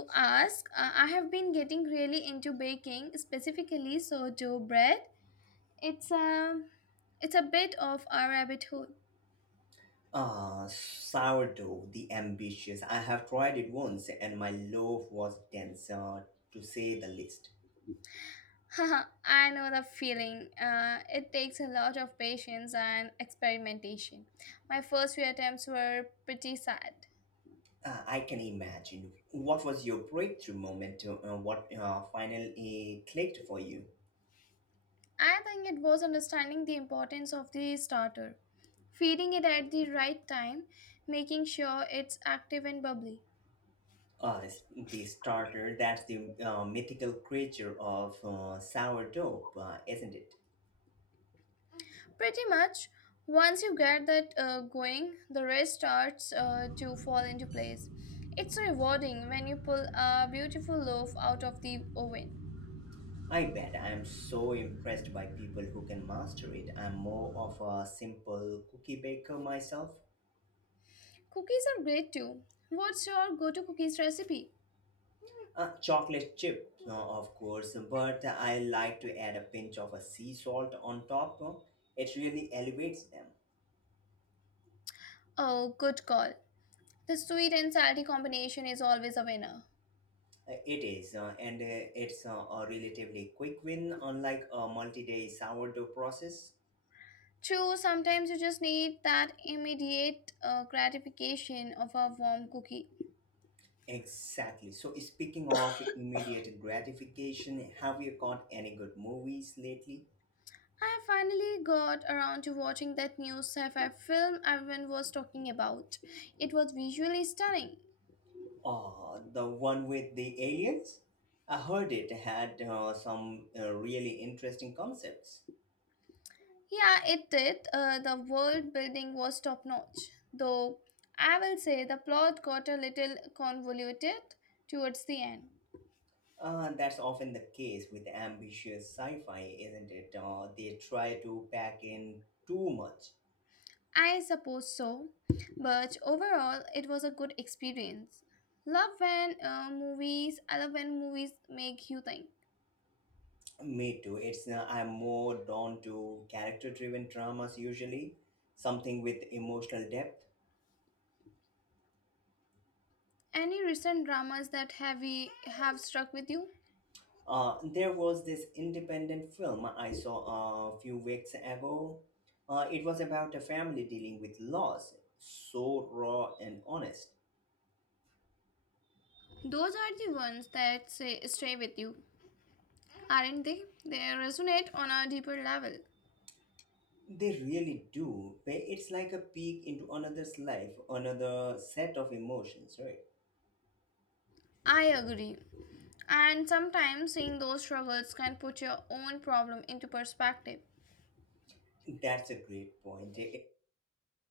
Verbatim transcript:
Ask, uh, I have been getting really into baking, specifically sourdough bread. It's a it's a bit of a rabbit hole. Ah, sourdough, the ambitious. I have tried it once and my loaf was dense, uh, to say the least. Haha, I know the feeling. Uh, it takes a lot of patience and experimentation. My first few attempts were pretty sad. Uh, I can imagine. What was your breakthrough moment? Uh, what uh, finally clicked for you? I think it was understanding the importance of the starter, feeding it at the right time, making sure it's active and bubbly. Uh, the starter, that's the uh, mythical creature of uh, sourdough, uh, isn't it? Pretty much, once you get that uh, going, the rest starts uh, to fall into place. It's rewarding when you pull a beautiful loaf out of the oven. I bet I am so impressed by people who can master it. I'm more of a simple cookie baker myself. Cookies are great too. What's your go to cookies recipe? Uh, chocolate chip, uh, of course, but I like to add a pinch of a sea salt on top. uh, It really elevates them. Oh, good call. The sweet and salty combination is always a winner. Uh, It is, uh, and uh, it's uh, a relatively quick win, unlike a multi day sourdough process. True, sometimes you just need that immediate uh, gratification of a warm cookie. Exactly. So, speaking of immediate gratification, have you caught any good movies lately? I finally got around to watching that new sci fi film everyone was talking about. It was visually stunning. Uh, the one with the aliens? I heard it had uh, some uh, really interesting concepts. Yeah, it did. Uh, the world building was top notch. Though, I will say the plot got a little convoluted towards the end. Uh, that's often the case with ambitious sci fi, isn't it? Uh, they try to pack in too much. I suppose so. But overall, it was a good experience. Love when uh, movies, I love when movies make you think. Me too. It's uh, I'm more drawn to character-driven dramas usually, something with emotional depth. Any recent dramas that have, we, have struck with you? Uh, there was this independent film I saw a few weeks ago. Uh, it was about a family dealing with loss, so raw and honest. Those are the ones that say, stay with you, aren't they? They resonate on a deeper level. They really do. It's like a peek into another's life, another set of emotions, right? I agree. And sometimes seeing those struggles can put your own problem into perspective. That's a great point.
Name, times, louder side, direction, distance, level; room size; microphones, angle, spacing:
voice 1, 0.0-5.0 5.8-6.6 7.2-8.9 18.0-18.4 18.7-23.1 23.4-26.9 35.2-38.3 39.0-43.2 44.9-45.0 51.7-52.9 53.3-57.8 58.4-62.3 71.0-72.4 72.7-74.5 75.2-75.5 84.9-86.3 87.1-89.6 96.9-97.1 97.4-100.1 100.4-102.8 105.5-106.4 110.8-117.8 126.5-130.7 131.2-134.2 134.7-135.5 143.9-148.1 148.7-152.3 163.3-166.5 169.9-170.0 179.4-181.9 182.9-185.8 194.6-200.6, left 6 dB, 35° left, 0.4 m, -33 dB
voice 2, 10.1-16.2 16.5-17.4 27.8-33.8 44.2-50.2 63.3-68.6 68.8-69.9 75.5-76.6 76.9-81.6 82.0-83.3 90.5-96.5 103.9-105.7 106.0-110.0 118.3-121.0 121.5-125.4 136.4-142.2 142.5-143.1 153.6-158.1 158.6-160.1 167.3-172.0 172.5-174.9 175.2-177.0 187.1-193.0 201.9-203.4, left 1 dB, 25° right, 2.2 m, -38 dB
sound 1, 56.4-67.6, equal, 60° right, 3.9 m, -45 dB
9.4 x 6.8 x 2.9 m
head